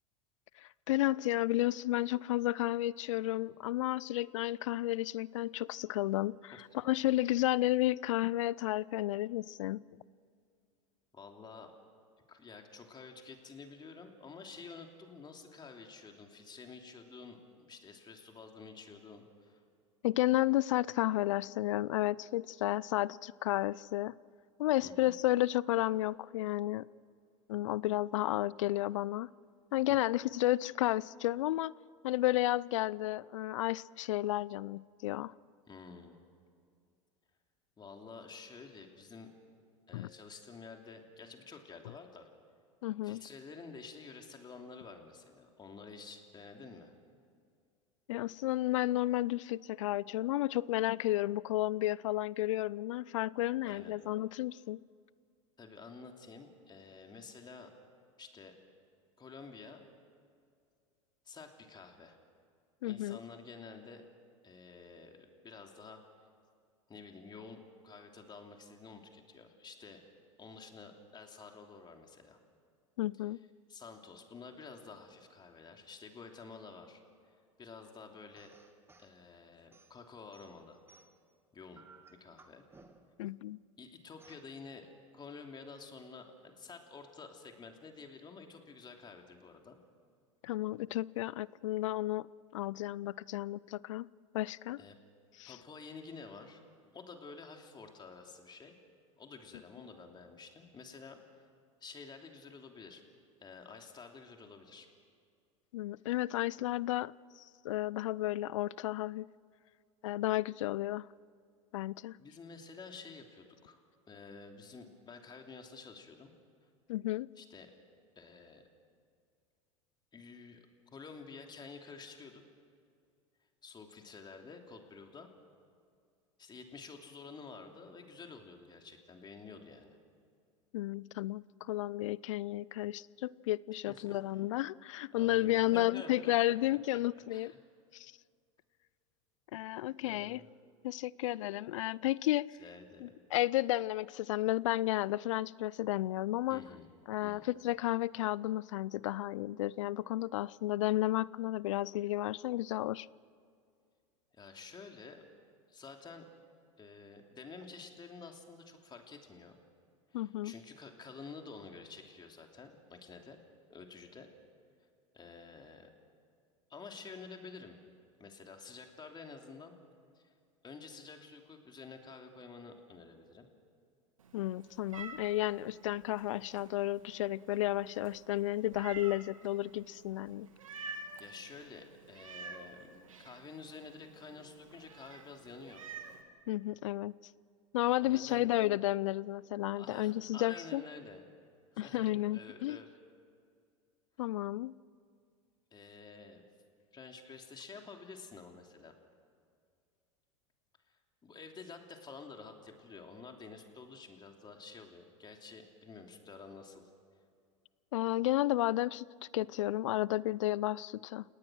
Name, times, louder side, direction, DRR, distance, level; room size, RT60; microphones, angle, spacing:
voice 1, 0.6-9.8 20.0-24.1 24.6-26.9 27.5-29.3 29.7-31.7 32.0-35.3 39.9-40.1 42.8-43.2 48.1-54.8 62.8-63.2 73.0-73.4 83.2-83.6 90.4-92.3 92.5-94.1 94.3-94.8 95.4-95.6 105.7-107.1 107.6-109.3 110.0-111.1 111.7-112.2 116.9-117.3 130.7-137.5 137.9-138.1 139.5-140.4 140.8-142.5 143.0-146.6 147.1-153.1 160.1-160.5 174.3-180.5 186.5-187.1 187.7-190.8 191.8-192.8 194.2-194.7 207.9-209.0 209.3-211.2, left 16 dB, 75° left, 23 dB, 0.5 m, -32 dB
voice 2, 11.1-11.7 12.3-19.6 24.8-25.1 35.7-36.1 37.8-39.3 39.9-42.3 43.0-46.9 53.6-53.9 55.6-57.7 58.2-58.5 59.2-59.8 61.2-62.2 62.8-64.0 64.4-66.0 66.9-70.0 70.4-72.4 73.7-78.5 79.0-80.8 81.5-81.8 82.2-82.6 83.8-84.9 85.1-89.8 94.8-95.0 95.5-96.6 96.9-98.7 99.2-101.2 101.8-103.0 103.4-104.9 112.2-113.8 114.1-116.3 117.4-117.7 118.2-118.6 120.1-120.6 120.9-122.4 123.6-125.3 126.4-130.0 133.9-134.2 135.1-136.3 137.3-137.6 140.0-140.5 142.6-143.1 146.5-146.9 147.2-147.4 154.3-155.3 155.7-156.2 156.8-159.6 160.1-163.4 163.7-164.3 165.1-165.9 166.7-167.8 168.2-169.7 170.1-170.3 170.6-173.5 181.2-185.9 188.0-188.5 189.7-191.2 191.7-192.9 195.7-196.4 196.9-198.9 201.2-206.8, left 4 dB, 25° left, 3 dB, 3.0 m, -50 dB
sound 1, 78.4-79.2 79.7-81.3 81.7-83.2 84.2-84.5, right 4 dB, 15° right, 2.0 m, -60 dB
Meow, 174.2-186.2, right 4 dB, 90° right, 2.0 m, -50 dB
30.0 x 18.5 x 6.3 m, 2.3 s
hypercardioid pair, 85°, 17 cm